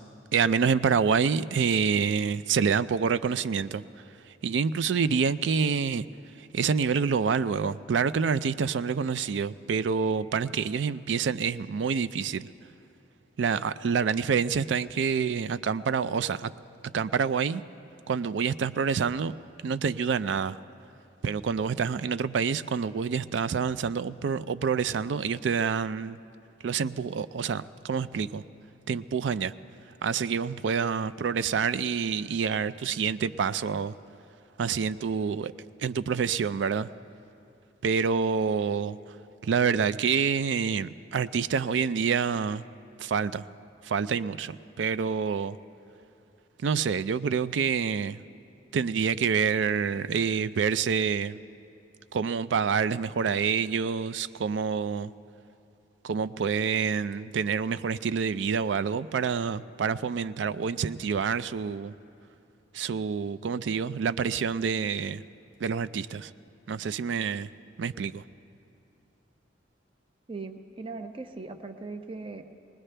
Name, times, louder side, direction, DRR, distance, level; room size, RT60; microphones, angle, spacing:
voice 1, 0.3-3.8 4.4-6.1 6.4-12.5 13.4-16.5 16.9-17.6 18.1-19.4 19.6-20.6 21.2-26.2 26.6-28.4 28.9-29.5 30.0-33.9 34.6-35.5 35.8-36.9 37.8-39.0 39.4-42.6 43.0-43.5 43.8-45.6 46.6-48.2 48.7-51.4 52.1-55.1 56.0-61.9 62.7-65.2 65.6-66.3 66.7-67.5 67.8-68.2, right 6 dB, 80° right, 15 dB, 0.4 m, -27 dB
voice 2, 70.3-72.4, right 3 dB, 30° right, 7 dB, 0.6 m, -39 dB
22.0 x 19.5 x 3.3 m, 2.8 s
head